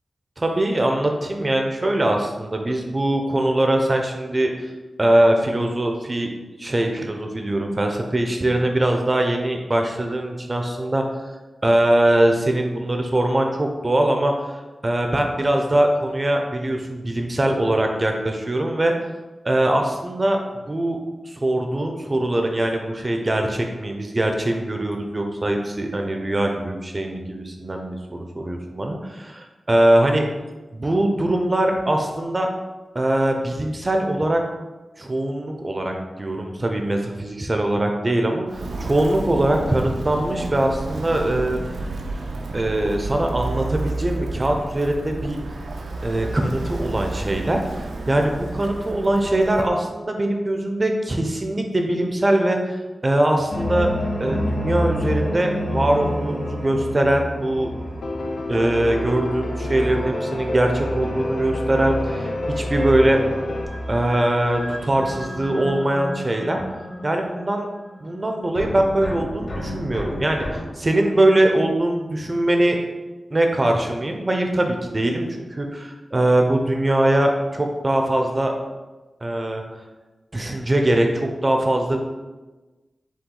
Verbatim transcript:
Tabii anlatayım. Yani şöyle aslında biz bu konulara sen şimdi e, filozofi şey filozofi diyorum felsefe işlerine biraz daha yeni başladığın için aslında e, senin bunları sorman çok doğal ama e, ben biraz daha konuya biliyorsun bilimsel olarak yaklaşıyorum ve e, aslında bu sorduğun soruların yani bu şey gerçek mi? Biz gerçeği mi görüyoruz yoksa hepsi hani rüya gibi bir şey mi gibisinden bir soru soruyorsun bana. Ee, hani bu durumlar aslında e, bilimsel olarak çoğunluk olarak diyorum tabii metafiziksel olarak değil ama çoğunluk olarak kanıtlanmış ve aslında e, e, sana anlatabileceğim bir kağıt üzerinde bir e, kanıtı olan şeyler. Yani bu kanıtı olan şeyler aslında benim gözümde kesinlikle bilimsel ve e, aslında e, dünya üzerinde var olduğumuzu gösteren bu e, gördüğümüz şeylerin hepsinin gerçek olduğunu gösteren hiçbir böyle e, tutarsızlığı olmayan şeyler. Yani bundan bundan dolayı ben böyle olduğunu düşünmüyorum. Yani senin böyle olduğunu düşünmeni ne karşı mıyım? Hayır tabii ki değilim çünkü e, bu dünyaya çok daha fazla e, düşünce gerek, çok daha fazla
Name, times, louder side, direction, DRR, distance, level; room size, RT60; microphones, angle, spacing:
voice 1, 0.4-4.7 5.0-6.3 6.6-11.0 11.6-14.5 14.8-18.9 19.4-20.4 20.7-21.0 21.3-28.0 28.4-30.2 30.7-32.5 32.9-34.4 35.0-41.6 42.5-45.4 46.0-47.6 48.1-53.9 54.2-57.7 58.5-62.3 62.6-63.2 63.9-66.6 67.0-67.7 68.0-72.8 73.3-78.5 79.2-79.6 80.3-82.0, right 1 dB, 30° right, 3 dB, 0.5 m, -22 dB
Walk footsteps, 38.5-49.7, right 2 dB, 85° right, 0.4 m, -31 dB
sound 1, 53.5-68.3 68.6-70.6, equal, 50° left, 1.4 m, -29 dB
Piano, 58.0-63.7, left 2 dB, 75° left, 0.3 m, -30 dB
5.6 x 2.3 x 3.8 m, 1.2 s
wide cardioid pair, 120°, 0 cm